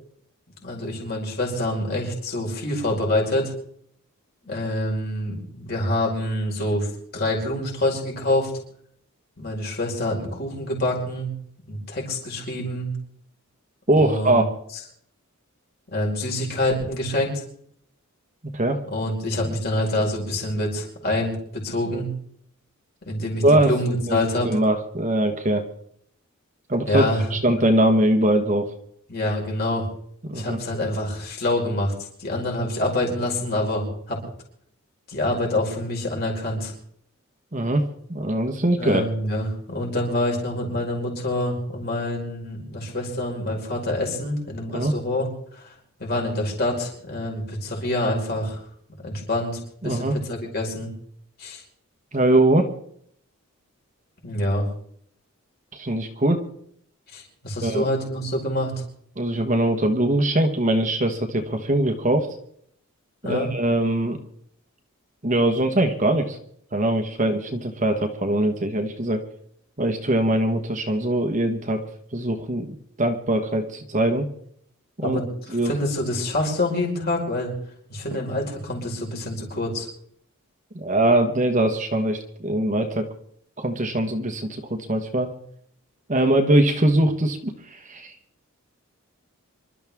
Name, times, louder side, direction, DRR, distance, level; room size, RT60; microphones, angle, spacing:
voice 1, 0.6-3.5 4.4-8.5 9.4-11.3 11.7-12.9 13.9-14.5 15.9-17.4 18.9-22.1 23.1-24.6 26.9-27.2 29.1-29.9 30.3-31.9 32.2-34.2 35.1-36.7 38.8-45.7 46.0-48.6 49.0-50.9 51.4-51.6 54.2-54.7 57.1-58.8 63.2-63.5 75.0-75.2 75.6-77.5 77.9-79.9, left 1 dB, 45° left, 0 dB, 5.0 m, -26 dB
voice 2, 13.9-14.4 18.5-18.8 23.4-23.7 24.1-24.2 24.4-25.6 26.7-27.0 27.3-28.7 30.2-30.6 37.5-39.0 44.7-44.9 49.8-50.1 52.1-52.7 55.7-56.4 57.6-57.9 59.2-62.3 63.2-64.2 65.2-66.4 66.7-69.2 69.8-71.9 72.1-74.3 75.0-75.2 75.5-75.7 80.7-83.1 83.6-85.3 86.1-88.1, right 1 dB, 35° right, 4 dB, 1.2 m, -22 dB
26.0 x 12.5 x 3.6 m, 0.66 s
head